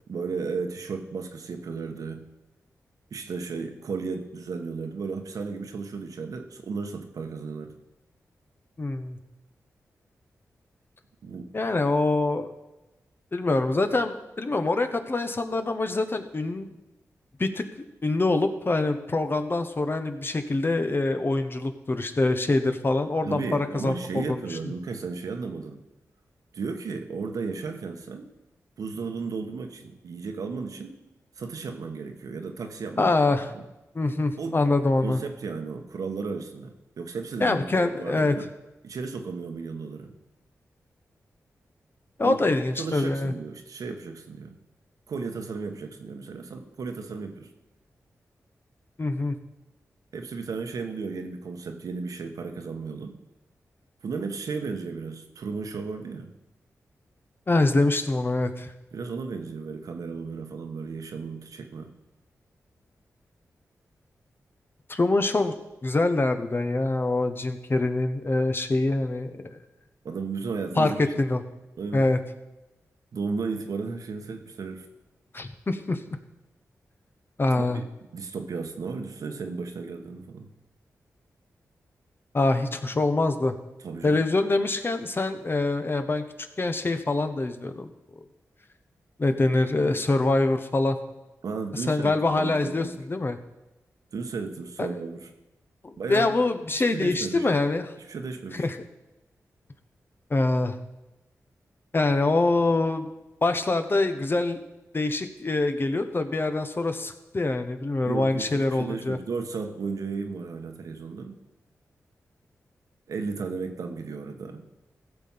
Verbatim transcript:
Böyle e, tişört baskısı yapıyorlardı. İşte şey kolye düzenliyorlardı. Böyle hapishane gibi çalışıyordu içeride. Onları satıp para kazanıyorlardı. Hmm. Bu Yani o bilmiyorum. Zaten bilmiyorum oraya katılan insanların amacı zaten ün, bir tık ünlü olup hani programdan sonra hani bir şekilde e, oyunculuktur işte şeydir falan oradan para tabii ama kazanmak şey olduğunu yapıyorlar. düşünüyorum. Lukay sen şey anlamadın. Diyor ki orada yaşarken sen buzdolabını doldurmak için, yiyecek alman için satış yapman gerekiyor. Ya da taksi yapman gerekiyor. Ah, hı hı, O anladım onu. konsept yani o kuralları arasında. Yoksa hepsi de Yani vergi. kend- evet. Vergiden içeri sokamıyor o milyon doları. Ya o da Orada ilginç tabii. çalışacaksın diyor. İşte şey yapacaksın diyor. Kolye tasarımı yapacaksın diyor mesela. Sen kolye tasarımı yapıyorsun. Hı hı. Hepsi bir tane şey buluyor. Yeni bir konsept, yeni bir şey, para kazanma yolu. Bunların hepsi şeye benziyor biraz. Truman Show vardı ya. Ben izlemiştim onu, evet. Biraz ona benziyor böyle kamera böyle falan böyle yaşamını çekme. Truman Show güzel harbiden ya, o Jim Carrey'nin e, şeyi hani e, Adamın bütün hayatını fark çekmiş. ettin o. Aynen. Evet. Doğumdan itibaren her şeyini setmişler herif. Tam bir Aa, distopya aslında ama düşünsene senin başına geldiğini falan. aa, hiç hoş olmazdı. Tabii canım. Televizyon demişken sen e, e, ben küçükken şey falan da izliyordum. Ne denir? E, Survivor falan. Ha, dün Sen galiba seyrettim hala onu. izliyorsun değil mi? Dün seyrettim Ben, Survivor. ya Bayağı bu bir şey değişti mi değişmedi. yani? Hiçbir şey değişmedi. Ee, Yani o başlarda güzel değişik e, geliyordu da bir yerden sonra sıktı yani. Bilmiyorum Yok aynı yok şeyler hiçbir şey olunca. değişmedi. Dört saat boyunca yayın var hala televizyonda. elli tane reklam gidiyor arada.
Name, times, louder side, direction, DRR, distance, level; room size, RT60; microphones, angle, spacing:
voice 1, 0.1-2.3 3.1-7.7 11.2-11.5 23.2-25.8 26.5-28.2 28.8-30.9 31.4-33.1 33.5-33.6 34.4-34.6 35.0-38.4 38.8-40.1 42.2-44.6 45.1-47.5 50.1-53.2 54.0-56.3 58.9-62.0 70.0-71.0 71.8-72.1 73.1-74.8 77.6-77.8 78.1-80.5 83.8-84.2 91.4-93.0 94.1-95.3 96.0-96.3 96.7-97.5 98.1-98.7 108.1-111.3 113.1-114.7, right 4 dB, 80° right, 5 dB, 1.4 m, -34 dB
voice 2, 8.8-9.2 11.5-12.5 13.3-16.8 17.4-17.6 18.0-24.6 33.0-33.5 33.9-35.2 37.4-38.4 42.2-43.3 49.0-49.4 57.5-58.7 64.9-65.5 65.8-69.5 70.8-71.4 71.9-72.2 75.3-76.0 77.4-77.8 82.3-83.5 84.0-86.2 86.6-87.9 89.2-91.0 91.7-93.4 94.8-94.9 95.8-97.9 98.5-98.8 100.3-100.7 101.9-103.1 103.4-104.6 104.9-109.2, left 2 dB, 40° left, 8 dB, 1.2 m, -25 dB
15.5 x 6.9 x 5.8 m, 0.99 s
cardioid pair, 60°, 6 cm